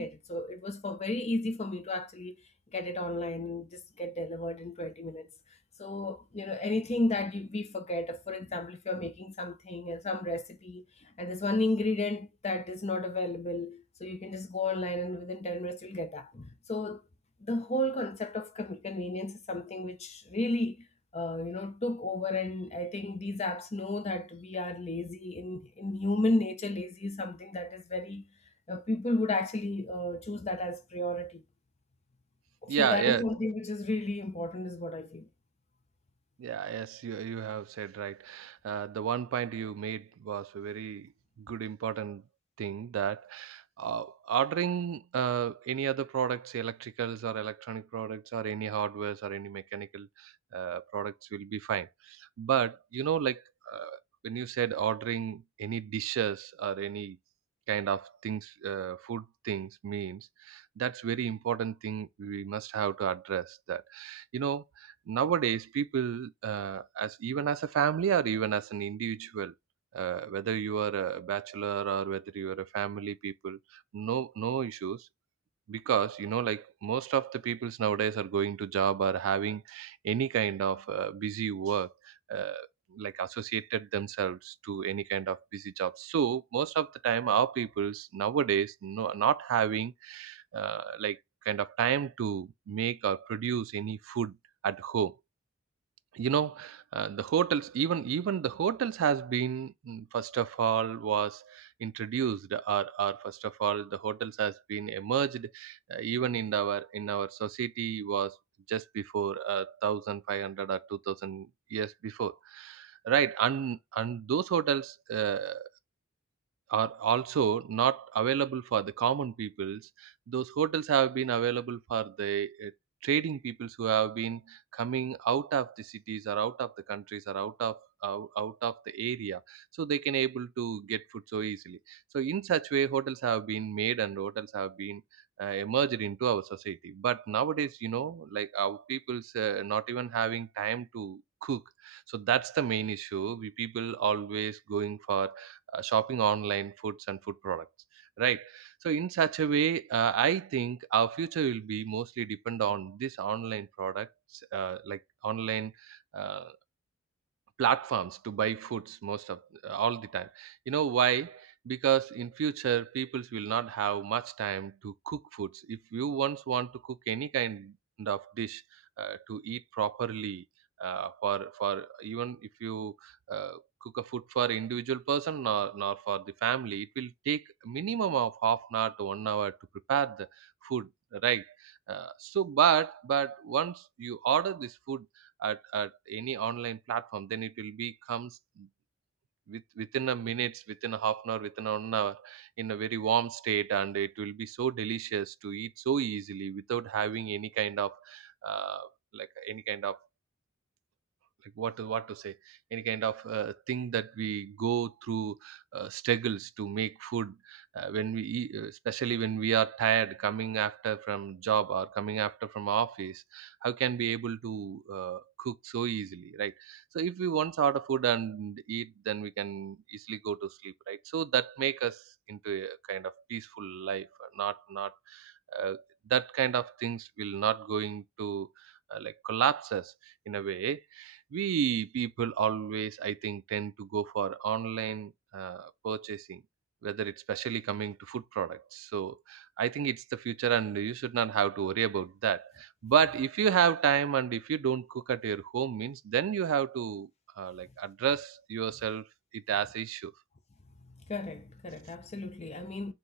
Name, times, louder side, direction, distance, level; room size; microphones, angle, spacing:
voice 1, 0.0-2.3 2.7-5.3 5.8-17.1 17.4-20.9 21.1-28.2 28.7-31.4 32.6-35.3 251.1-252.9, left 2 dB, 35° left, 0.7 m, -33 dB
voice 2, 32.7-33.3 36.4-41.1 41.4-42.2 42.6-57.2 57.7-69.5 69.9-73.6 73.9-75.0 75.7-91.2 91.5-94.4 94.6-95.1 96.1-108.4 108.7-115.7 116.7-122.7 123.0-135.0 135.4-147.7 148.2-154.1 154.5-156.6 157.6-167.7 168.0-168.6 169.0-170.4 170.8-179.6 179.9-180.3 180.6-181.5 181.9-185.1 185.4-188.3 188.6-188.7 189.5-200.0 201.6-222.0 222.3-225.8 226.1-228.5 228.9-229.9 230.3-236.4 236.8-247.1 247.4-249.1 249.3-250.1, right 8 dB, 80° right, 0.3 m, -31 dB
4.5 x 3.0 x 3.2 m
head